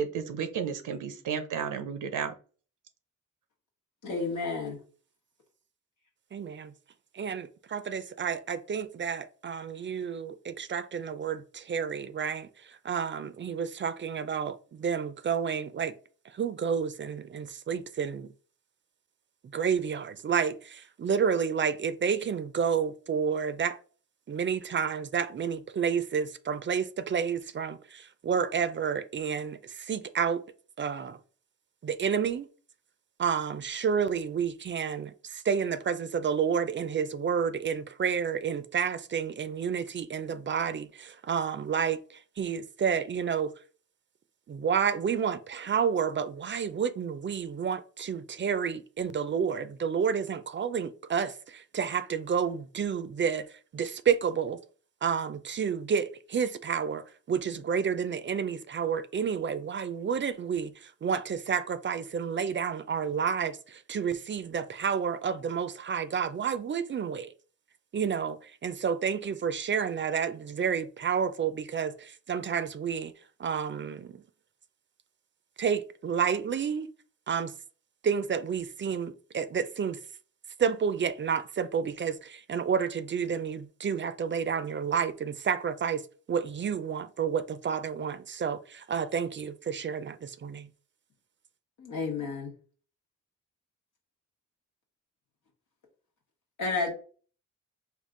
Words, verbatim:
that this wickedness can be stamped out and rooted out. Amen. Amen. And prophetess, I, I think that um, you extracted the word tarry, right? Um, he was talking about them going, like, who goes and, and sleeps in graveyards? Like, literally, like, if they can go for that many times, that many places, from place to place, from wherever, and seek out uh, the enemy, Um, surely we can stay in the presence of the Lord, in his word, in prayer, in fasting, in unity in the body. Um, like he said, you know, why we want power, but why wouldn't we want to tarry in the Lord? The Lord isn't calling us to have to go do the despicable um, to get his power, which is greater than the enemy's power anyway. Why wouldn't we want to sacrifice and lay down our lives to receive the power of the Most High God? Why wouldn't we? You know, and so thank you for sharing that. That is very powerful, because sometimes we um take lightly um s- things that we seem eh, that seem s- simple yet not simple, because in order to do them you do have to lay down your life and sacrifice what you want for what the Father wants. So uh thank you for sharing that this morning. Amen. And I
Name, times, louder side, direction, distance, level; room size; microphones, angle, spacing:
voice 1, 0.0-2.3, right 7 dB, 80° right, 0.6 m, -32 dB
voice 2, 4.0-4.8 91.8-92.5 96.6-96.9, left 4 dB, 90° left, 1.2 m, -31 dB
voice 3, 6.3-6.7 7.1-15.9 16.3-18.3 19.5-23.8 24.3-30.4 30.8-31.2 31.8-32.5 33.2-43.5 44.5-53.5 53.7-54.6 55.0-67.3 67.9-73.1 73.4-74.2 75.6-76.9 77.3-77.5 78.0-80.0 80.6-86.0 86.3-90.7, right 7 dB, 40° right, 0.4 m, -30 dB
3.6 x 2.4 x 3.7 m
cardioid pair, 70°, 30 cm